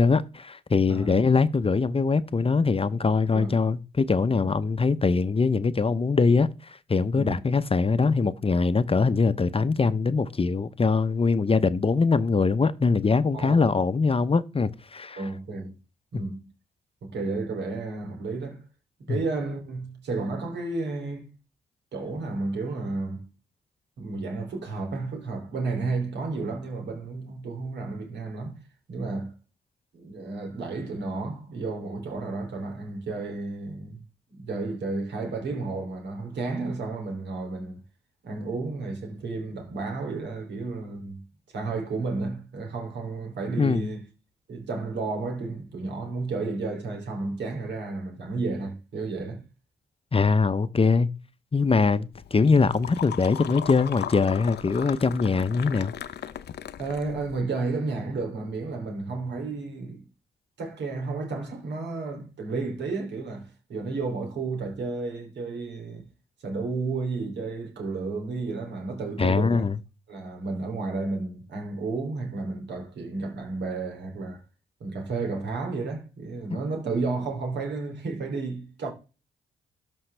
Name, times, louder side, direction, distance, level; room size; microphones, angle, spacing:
voice 1, 0.0-6.5 6.9-15.2 16.1-16.2 19.1-19.2 43.6-43.9 50.1-51.1 51.5-55.9 69.2-69.8, left 4 dB, 30° left, 0.7 m, -22 dB
voice 2, 0.9-1.2 3.0-3.6 7.1-7.4 13.3-13.6 15.2-15.8 16.1-16.4 17.0-18.6 19.0-21.3 21.9-23.3 24.0-28.6 28.9-29.3 29.9-34.0 34.3-37.8 38.2-44.0 44.5-49.4 56.8-60.0 60.6-66.0 66.4-69.7 70.1-74.4 74.8-78.9, right 3 dB, 75° right, 3.1 m, -32 dB
sound 1, 52.1-57.4, left 10 dB, 70° left, 0.7 m, -37 dB
13.0 x 5.3 x 3.4 m
supercardioid pair, 55°, 18 cm